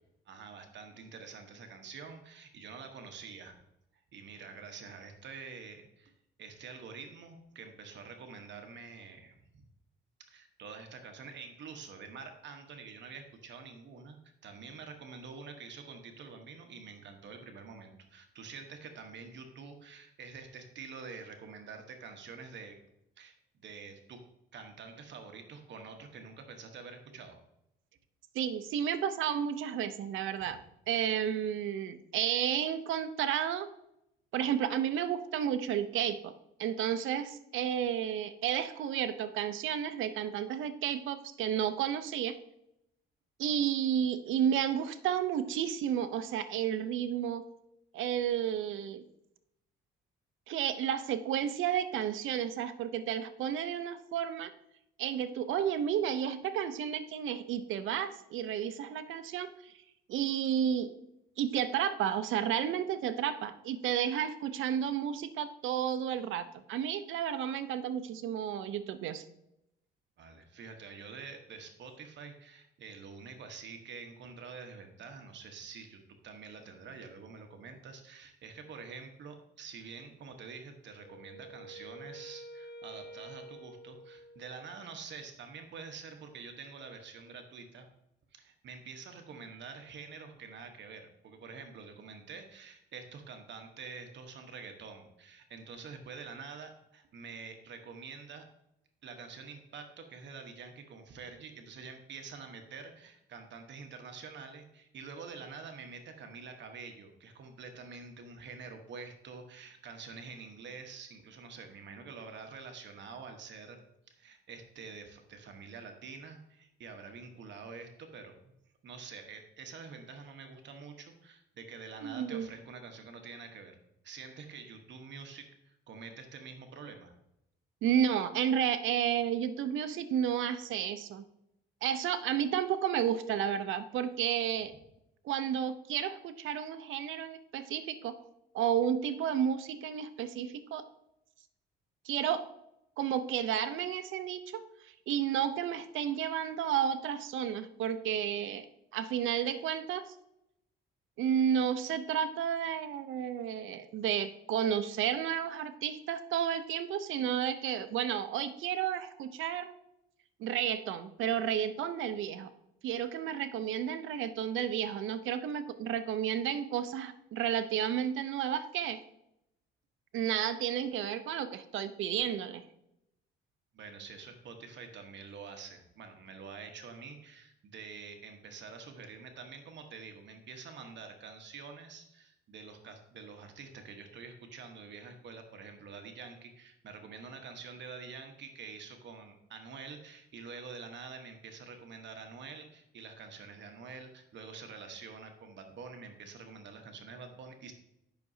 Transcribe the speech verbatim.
Ajá, bastante interesante esa canción y yo no la conocía. Y mira, gracias a este, este algoritmo que empezó a recomendarme todas estas canciones, e incluso de Marc Anthony, que yo no había escuchado ninguna, también me recomendó una que hizo con Tito el Bambino y me encantó el primer momento. ¿Tú sientes que también YouTube es de este estilo de recomendarte canciones de, de tus cantantes favoritos con otros que nunca pensaste haber escuchado? Sí, sí me ha pasado muchas veces, la verdad. Em, he encontrado, por ejemplo, a mí me gusta mucho el K-pop. Entonces, eh, he descubierto canciones de cantantes de K-pop que no conocía y, y me han gustado muchísimo. O sea, el ritmo, el, que la secuencia de canciones, ¿sabes? Porque te las pone de una forma en que tú, oye, mira, ¿y esta canción de quién es? Y te vas y revisas la canción y, y te atrapa, o sea, realmente te atrapa y te deja escuchando música todo el rato. A mí, la verdad, me encanta muchísimo YouTube Music. Vale, fíjate, yo de, de Spotify, eh, lo único así que he encontrado de desventaja, no sé si YouTube también la tendrá, ya luego me lo comentas, es que, por ejemplo, si bien, como te dije, te recomienda canciones adaptadas a tu gusto, de la nada, no sé, también puede ser porque yo tengo la versión gratuita, me empieza a recomendar géneros que nada que ver. Porque, por ejemplo, te comenté, estos cantantes, estos son reggaetón. Entonces, después de la nada, me recomienda la canción Impacto, que es de Daddy Yankee con Fergie. Entonces ya empiezan a meter cantantes internacionales. Y luego de la nada me mete a Camila Cabello, que es completamente un género opuesto, canciones en inglés. Incluso, no sé, me imagino que lo habrá relacionado al ser este, de, fa- de familia latina y habrá vinculado esto, pero no sé, e- esa desventaja no me gusta mucho de que de la nada te Ujú. ofrezca una canción que no tiene nada que ver. ¿Sientes que YouTube Music comete este mismo problema? No, en re- eh, YouTube Music no hace eso. Eso a mí tampoco me gusta, la verdad, porque cuando quiero escuchar un género en específico o un tipo de música en específico, quiero como quedarme en ese nicho y no que me estén llevando a otras zonas, porque a final de cuentas no se trata de, de conocer nuevos artistas todo el tiempo, sino de que, bueno, hoy quiero escuchar reggaetón, pero reggaetón del viejo. Quiero que me recomienden reggaetón del viejo, no quiero que me co- recomienden cosas relativamente nuevas que nada tienen que ver con lo que estoy pidiéndole. Bueno, si eso Spotify también lo hace. Bueno, me lo ha hecho a mí de empezar a sugerirme también, como te digo, me empieza a mandar canciones de los, cas- de los artistas que yo estoy escuchando de vieja escuela, por ejemplo, Daddy Yankee. Me recomienda una canción de Daddy Yankee que hizo con Anuel y luego de la nada me empieza a recomendar a Anuel y las canciones de Anuel. Luego se relaciona con Bad Bunny, me empieza a recomendar las canciones de Bad Bunny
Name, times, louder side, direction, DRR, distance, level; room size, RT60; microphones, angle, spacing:
voice 1, 0.3-3.6 4.1-6.1 6.4-9.6 10.2-22.8 23.2-24.2 24.5-27.4 30.4-30.6 70.2-87.9 88.3-98.4 99.0-113.8 114.1-118.5 118.8-123.8 124.0-127.2 173.7-197.7, right 5 dB, 65° right, 5 dB, 1.2 m, -47 dB
voice 2, 28.3-30.6 30.9-33.7 34.3-36.3 36.6-42.4 43.4-47.4 47.9-49.0 50.5-54.5 55.0-59.7 60.1-60.9 61.4-69.2 122.0-122.5 127.8-131.2 131.8-134.7 135.2-138.1 138.5-140.8 142.1-142.4 143.0-144.6 145.1-148.6 148.9-150.0 151.2-159.7 160.4-162.5 162.8-169.0 170.1-172.6, right 9 dB, 80° right, 12 dB, 0.6 m, -32 dB
Wind instrument woodwind instrument, 81.0-84.9, right 1 dB, 50° left, 1.2 m, -49 dB
10.5 x 5.9 x 2.7 m, 0.82 s
cardioid pair, 90°, 20 cm